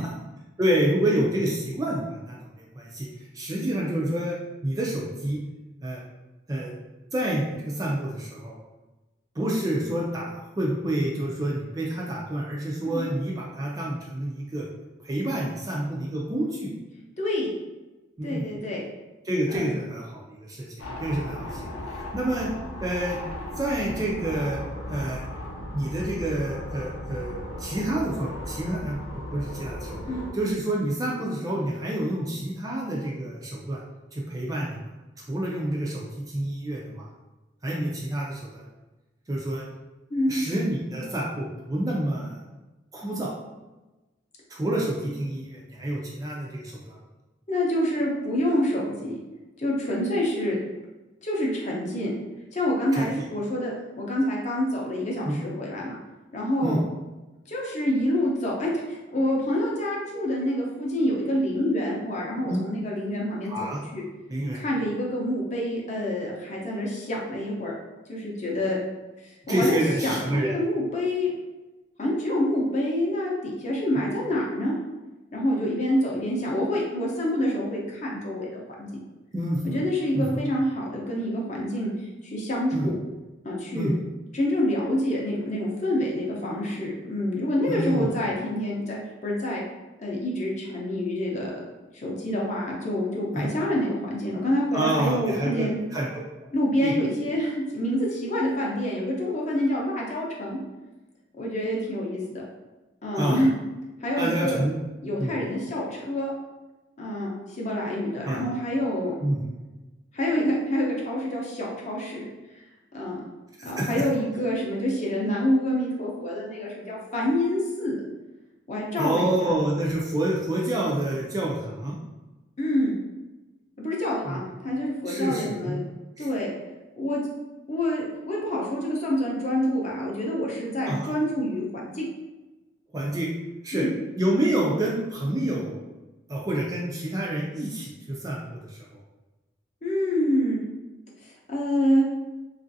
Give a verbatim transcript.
对，如果有这个习惯的话，那倒没关系。实际上就是说你的手机，呃呃，在你这个散步的时候，不是说打会不会就是说你被它打断，而是说嗯。你把它当成一个陪伴你散步的一个工具。对，对对嗯，对，这个这个是很好的一个事情，这个是很好的事情。那么，呃，在这个，呃，你的这个，呃呃，其他的方其他的不是其他的时候，嗯。就是说你散步的时候，你还有用其他的这个手段去陪伴你吗？除了用这个手机听音乐的话，还有没有其他的手段，就是说嗯。使你的散步不那么枯燥？除了手机听音乐，你还有其他的这个手段吗？那就是不用手机，就纯粹是就是沉浸。像我刚才说沉浸。我说的，我刚才刚走了一个小时嗯。回来嘛，然后嗯。就是一路走哎，对，我朋友家住的那个附近有一个陵园，哇，然后我从嗯。那个陵园旁边走过啊，去，陵园。看着一个个墓碑，呃，还在那儿想了一会儿，就是觉得我好像这些人是什么人？想这个墓碑好像只有墓碑，那底下是埋在哪儿呢？然后我就一边走一边想，我会我散步的时候会看周围的环境，我觉得嗯哼，是一个非嗯。常好的跟一个环境去相嗯。处，呃，去嗯。真正了解那种那种氛围的一个方式。嗯，如果那个时候嗯。再天天在不是再，呃，一直沉迷于这个手机的话，就就白嗯。瞎了那个环境了。刚才回来还啊，你还是有看见看中路边有一些名字奇怪的饭店，有个中国饭店叫辣椒城，我觉得也挺有意思的。嗯，啊，还有一个辣椒城，嗯。犹太人的校车，嗯，希伯来语的，然后啊，还有嗯哼。还有一个还有一个超市叫小超市。嗯，啊，还有一个什么就写着南无阿弥陀佛的那个什么叫梵音寺，我还照了一下。哦，那是佛佛教的教堂。嗯，不是教堂，嗯，它就是佛是是，教的什么嗯。对，我我我也不好说这个算不算专注吧，我觉得我是在啊哈。专注于环境。环境，是。嗯。有没有跟朋友，呃，或者跟其他人一起去散步的时候？嗯，呃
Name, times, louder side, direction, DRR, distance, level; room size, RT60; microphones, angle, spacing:
voice 1, 0.6-3.1 3.3-4.4 4.6-5.4 5.8-6.0 6.5-6.7 7.1-8.5 9.4-14.7 15.0-16.7 18.2-18.5 19.2-20.7 21.0-22.5 22.8-23.2 23.6-24.6 24.9-25.2 25.7-30.0 30.3-33.8 34.1-34.8 35.3-37.1 37.6-38.6 39.3-39.7 40.2-42.4 42.9-43.3 44.5-47.0 52.9-53.1 55.2-55.4 56.6-56.8 62.4-62.7 63.5-63.8 64.3-64.6 69.5-70.6 74.0-74.1 79.3-79.9 80.1-80.5 82.7-82.9 83.7-83.9 87.7-88.1 93.3-93.5 94.7-96.1 96.8-96.9 103.2-103.4 104.2-104.7 105.2-105.3 108.2-108.5 109.2-109.6 113.6-113.9 119.0-122.0 124.2-124.4 125.1-125.8 126.2-126.3 130.9-131.1 132.9-133.3 133.6-133.8 134.2-135.8 136.3-139.0, right 1 dB, 20° right, -3 dB, 0.3 m, -28 dB
voice 2, 17.2-17.5 18.2-18.8 19.5-19.7 30.1-30.2 40.1-40.4 47.5-49.2 49.6-50.6 51.2-52.1 52.5-56.0 56.3-56.8 57.5-64.0 64.5-67.7 68.1-68.8 69.2-71.3 72.0-74.7 75.3-78.9 79.6-82.9 83.4-83.9 84.3-89.6 90.0-91.6 91.9-95.8 96.5-100.6 101.4-102.2 103.0-103.6 104.0-104.6 105.0-106.3 107.0-109.1 110.1-112.3 112.9-113.2 113.6-118.0 118.7-119.5 122.6-122.9 123.8-125.8 126.2-126.5 127.0-127.2 127.7-132.1 133.7-133.9 139.8-140.6 141.2-142.0, left 1 dB, 35° left, -3 dB, 0.6 m, -27 dB
sound 1, 20.8-30.3, left 1 dB, 85° left, 0.6 m, -36 dB
3.0 x 2.4 x 2.6 m, 1.1 s
head